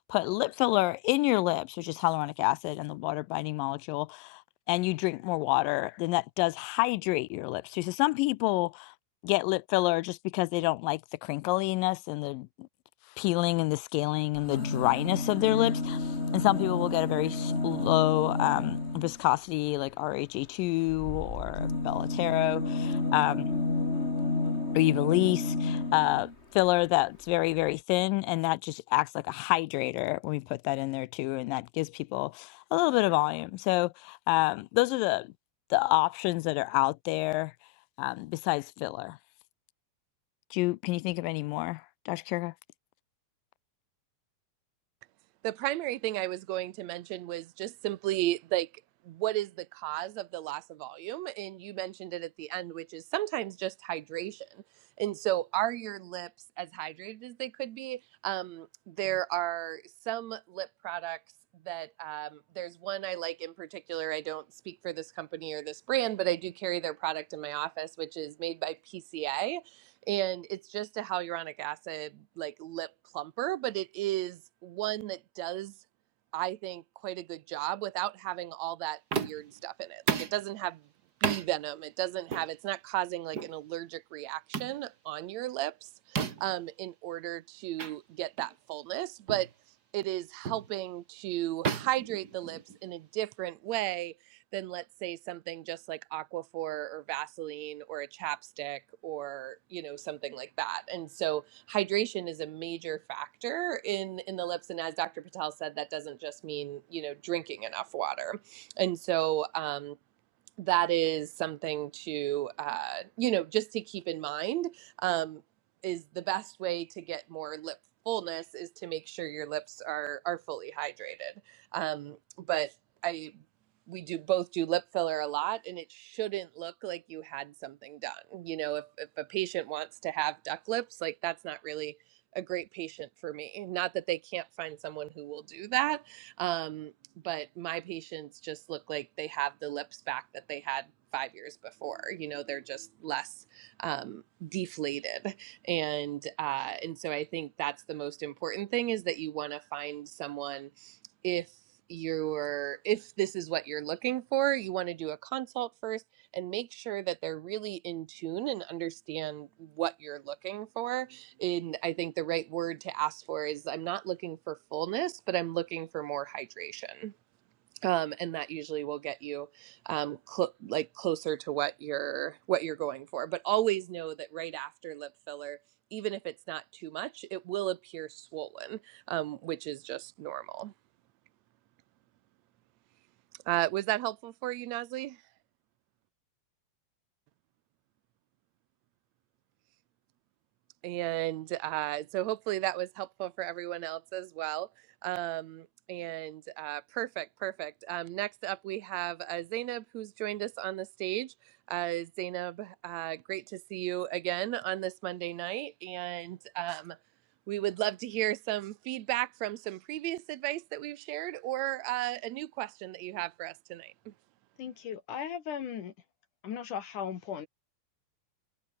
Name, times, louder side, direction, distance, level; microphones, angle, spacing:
voice 1, 0.1-4.4 4.7-8.9 9.2-12.7 13.2-23.5 24.7-35.3 35.7-37.5 38.0-39.2 40.5-42.5, left 22 dB, 80° left, 2.1 m, -28 dB
sound 1, 14.3-19.2 20.9-26.3 27.3-27.4 27.6-27.7, left 3 dB, 20° left, 2.8 m, -31 dB
voice 2, 45.4-48.7 49.0-54.6 55.0-56.3 56.6-61.2 61.6-75.7 76.3-80.8 81.2-85.8 86.1-89.5 89.9-110.0 110.6-115.4 115.8-117.8 118.1-122.7 123.0-123.4 123.9-132.0 132.3-136.9 137.2-140.9 141.1-151.0 151.2-151.5 151.9-156.0 156.3-167.1 167.8-175.6 175.9-180.7 183.5-185.2 190.8-194.7 195.0-201.3 201.7-207.0 207.5-214.1, right 16 dB, 75° right, 1.6 m, -34 dB
sound 2, 79.1-79.5 80.1-80.4 81.2-81.5 82.3-82.5 83.3-83.5 84.5-84.8 86.2-86.5 87.8-87.9 88.4-88.5 89.3-89.5 90.4-90.7 91.6-92.9, right 6 dB, 40° right, 1.5 m, -33 dB
voice 3, 214.6-215.9 216.4-217.5, left 8 dB, 60° left, 3.1 m, -37 dB
omnidirectional pair, 4.3 m